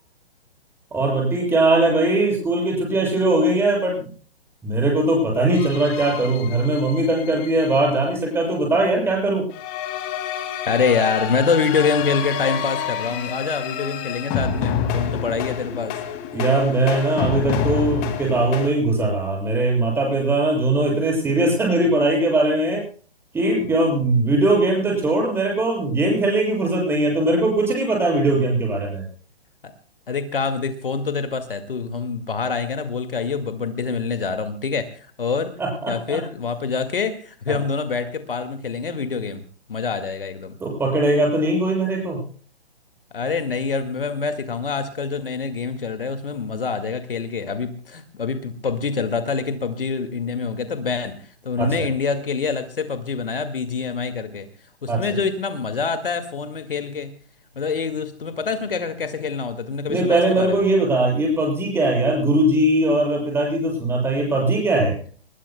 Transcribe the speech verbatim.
और बट्टी क्या हाल है भाई? स्कूल की छुट्टियां शुरू हो गई हैं, पर मेरे को तो पता नहीं चल रहा क्या करूं। घर में मम्मी तंग करती है, बाहर जा नहीं सकता। तू बता यार क्या करूं। अरे यार, मैं तो वीडियो गेम खेल के टाइम पास कर रहा हूँ। आजा वीडियो गेम खेलेंगे साथ में, तो पढ़ाई है तेरे पास। यार मैं ना अभी तक तो किताबों में ही घुसा रहा। मेरे माता पिता ना दोनों इतने सीरियस है मेरी पढ़ाई के बारे में कि क्या वीडियो गेम तो छोड़, मेरे को गेम खेलने की फुर्सत नहीं है। तो मेरे को कुछ नहीं पता वीडियो गेम के बारे में। अरे काम देख, फोन तो तेरे पास है, तू हम बाहर आएंगे ना, बोल के आइयो ब- बंटी से मिलने जा रहा हूँ, ठीक है। और या फिर वहां पे जाके फिर हम दोनों बैठ के पार्क में खेलेंगे वीडियो गेम। मजा आ जाएगा एकदम। तो पकड़ेगा तो नहीं कोई मेरे को? अरे नहीं यार, मैं मैं सिखाऊंगा। आजकल जो नए नए गेम चल रहे हैं उसमें मज़ा आ जाएगा खेल के। अभी अभी पबजी चल रहा था, लेकिन पबजी इंडिया में हो गया था बैन। तो उन्होंने अच्छा। इंडिया के लिए अलग से पबजी बनाया, बी जी एम आई करके। उसमें अच्छा। जो इतना मज़ा आता है फ़ोन में खेल के, मतलब एक दूसरे, तुम्हें पता है इसमें क्या क्या- कैसे खेलना होता है? तुमने कभी नहीं, सुना पहले इसके मेरे बारे को में? ये बता, ये पबजी क्या है यार? गुरुजी और पिताजी तो सुना था, ये पबजी क्या है?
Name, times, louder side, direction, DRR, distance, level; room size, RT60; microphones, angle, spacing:
voice 1, 0.9-4.1 4.6-9.4 16.3-22.8 23.3-29.0 35.6-36.2 37.5-37.6 40.6-42.2 51.6-51.9 54.9-55.0 59.9-64.9, right 2 dB, 5° right, 0 dB, 6.7 m, -20 dB
sound 1, 5.5-7.8 9.5-18.7, left 8 dB, 20° left, 2.1 m, -28 dB
voice 2, 10.7-16.0 29.6-29.7 30.1-35.5 35.9-39.4 39.7-40.6 43.1-54.5 54.8-57.1 57.6-60.7, left 5 dB, 55° left, 9 dB, 2.1 m, -26 dB
24.5 x 20.0 x 2.2 m, 0.42 s
figure-of-eight pair, 130°, 32 cm